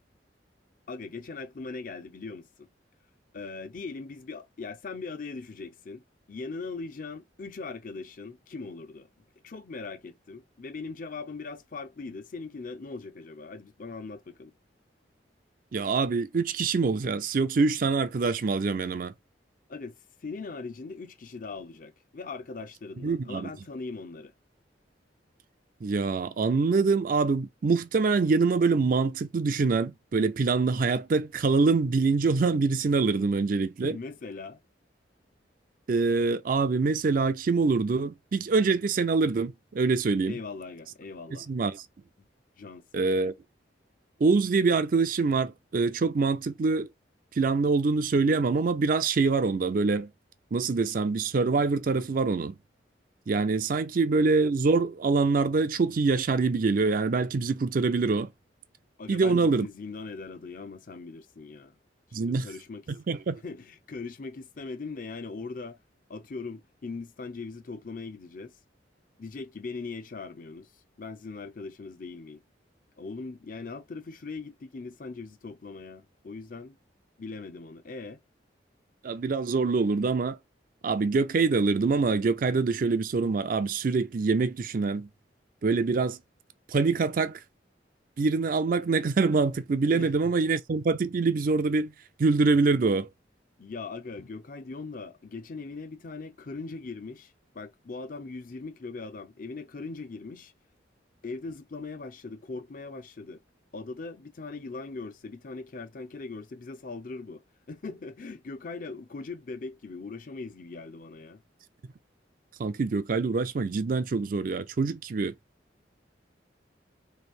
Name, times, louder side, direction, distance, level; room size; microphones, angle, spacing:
voice 1, 0.9-2.7 3.3-6.0 6.3-9.1 9.4-14.5 19.7-20.0 20.2-24.3 33.8-34.6 40.3-41.5 42.2-42.3 42.6-42.9 59.0-61.8 62.2-62.9 63.4-65.8 66.1-68.5 69.2-70.7 71.0-72.4 73.0-76.8 77.2-78.2 89.9-90.1 93.6-100.5 101.2-103.4 103.7-111.4, left 4 dB, 45° left, 0.5 m, -40 dB
voice 2, 15.7-19.1 23.0-23.5 25.8-34.0 35.9-40.4 41.5-41.8 42.9-43.3 44.2-46.9 47.4-50.1 50.5-52.5 53.3-58.3 59.1-59.7 62.1-62.5 63.1-63.4 79.0-80.4 80.8-85.1 85.6-86.2 86.7-87.4 88.2-91.9 92.2-93.1 112.6-115.3, right 4 dB, 50° right, 0.4 m, -25 dB
3.2 x 2.6 x 4.3 m
head